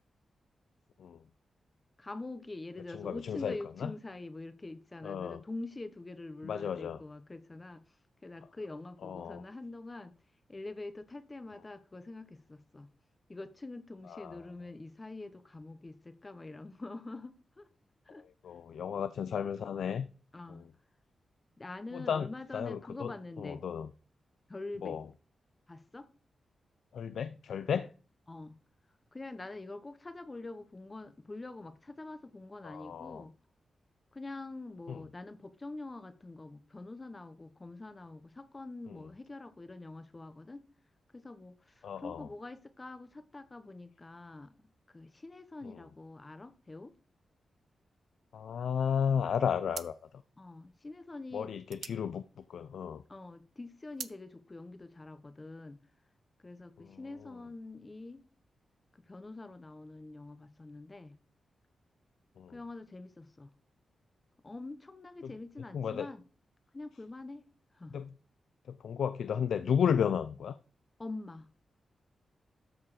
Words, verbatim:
음. 감옥이 예를 들어서 오 층과 육 층 사이 뭐 이렇게 있잖아. 어. 그래서 동시에 두 개를 눌러야 되고 막 그렇잖아. 그래서 나 그 영화 보고서는 어. 한동안 엘리베이터 탈 때마다 그거 생각했었어. 이거 층을 동시에 아. 누르면 이 사이에도 감옥이 있을까? 막 이런 거. 어, 영화 같은 삶을 사네. 어. 음. 나는 일단, 얼마 전에 나는 그거 너, 봤는데 어, 너, 결백. 뭐. 봤어? 결백? 결백? 어. 그냥 나는 이걸 꼭 찾아보려고 본 건, 보려고 막 찾아봐서 본 건 아니고, 어. 그냥 뭐 음. 나는 법정 영화 같은 거, 뭐 변호사 나오고, 검사 나오고, 사건 뭐 음. 해결하고 이런 영화 좋아하거든? 그래서 뭐 어, 그런 거 어. 뭐가 있을까 하고 찾다가 보니까 그 신혜선이라고 알아? 배우? 아, 알아, 알아, 알아, 알아. 어, 신혜선이 머리 이렇게 뒤로 묶, 묶은, 어. 어, 딕션이 되게 좋고 연기도 잘하거든. 그래서 그 어. 신혜선이 그 변호사로 나오는 영화 봤었는데 그 음. 영화도 재밌었어. 엄청나게 그, 재밌진 그, 않지만 그냥 볼만해. 근데 본 것 같기도 한데 누구를 변호하는 거야? 엄마.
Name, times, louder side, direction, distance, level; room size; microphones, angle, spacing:
voice 1, 2.0-7.8 8.2-10.2 10.5-12.9 13.3-17.7 18.1-18.3 20.3-20.7 21.6-23.7 24.5-25.0 25.7-26.1 28.3-28.6 29.1-33.3 34.1-40.7 41.1-44.6 44.9-46.9 50.4-51.6 53.1-55.8 56.4-58.2 59.0-61.1 62.5-63.5 64.4-66.3 66.7-67.4 67.7-68.1 71.0-71.5, left 2 dB, 20° left, 0.8 m, -45 dB
voice 2, 2.9-3.5 3.8-3.9 5.0-5.4 6.4-7.0 9.0-9.4 14.1-14.4 18.4-20.1 21.9-22.3 22.5-23.1 23.4-23.9 24.8-25.0 26.9-27.9 32.6-33.2 34.9-35.0 41.8-42.3 48.3-49.9 51.3-52.2 52.5-53.0 56.9-57.0 62.4-62.5 65.7-66.1 67.9-68.1 68.7-70.5, left 7 dB, 80° left, 0.4 m, -33 dB
sound 1, 49.0-49.3 49.7-53.1 53.4-54.2, right 7 dB, 65° right, 0.6 m, -46 dB
13.0 x 4.6 x 4.9 m
wide cardioid pair, 145°, 0 cm